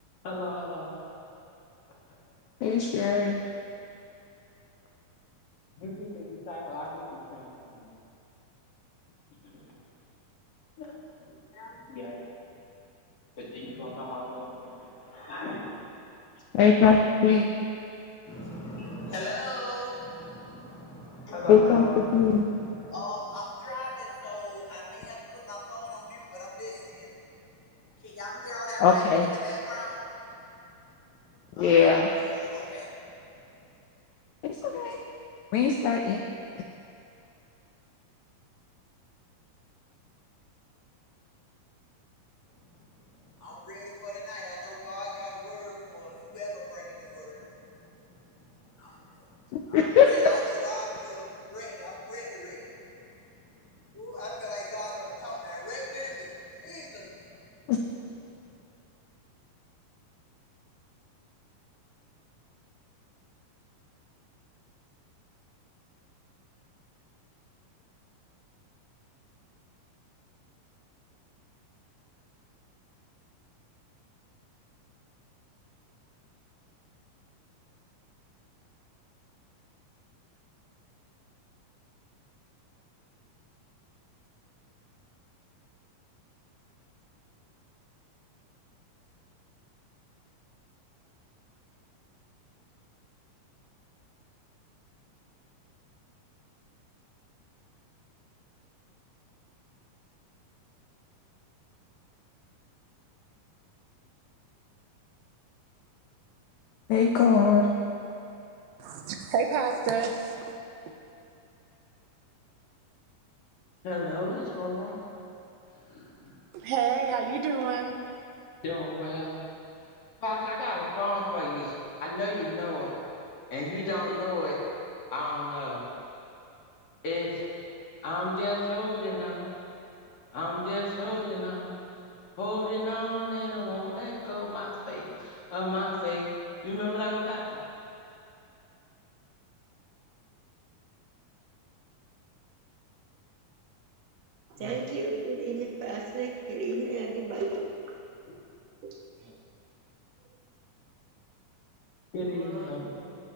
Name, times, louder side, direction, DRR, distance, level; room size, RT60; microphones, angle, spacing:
voice 1, 0.2-0.9 5.8-7.8 9.5-9.7 10.8-11.0 11.3-12.2 13.4-15.7 21.3-22.0 113.8-114.9 115.9-116.3 118.6-119.4 120.2-122.9 123.5-124.6 125.1-125.8 127.0-127.4 128.0-129.5 130.3-131.8 132.4-136.3 136.6-137.4 144.5-144.7 152.1-152.9, left 1 dB, 50° left, -5 dB, 2.3 m, -33 dB
voice 2, 2.6-3.4 16.5-17.5 21.5-21.8 22.1-22.4 28.8-29.3 31.6-32.1 34.5-35.0 35.5-36.2 49.7-50.1 57.7-57.8 106.9-107.7, left 6 dB, 80° left, 2 dB, 1.7 m, -21 dB
voice 3, 18.3-27.6 27.9-29.0 29.4-30.7 31.2-33.6 42.7-53.1 53.4-57.7 58.3-58.5, left 1 dB, 10° left, -6 dB, 0.8 m, -40 dB
voice 4, 108.8-110.4 116.5-118.0, right 6 dB, 90° right, 4 dB, 2.6 m, -28 dB
voice 5, 144.5-147.7 149.2-149.3 152.3-153.2, right 3 dB, 60° right, -1 dB, 2.2 m, -34 dB
20.5 x 8.2 x 3.0 m, 2.7 s
omnidirectional pair, 4.0 m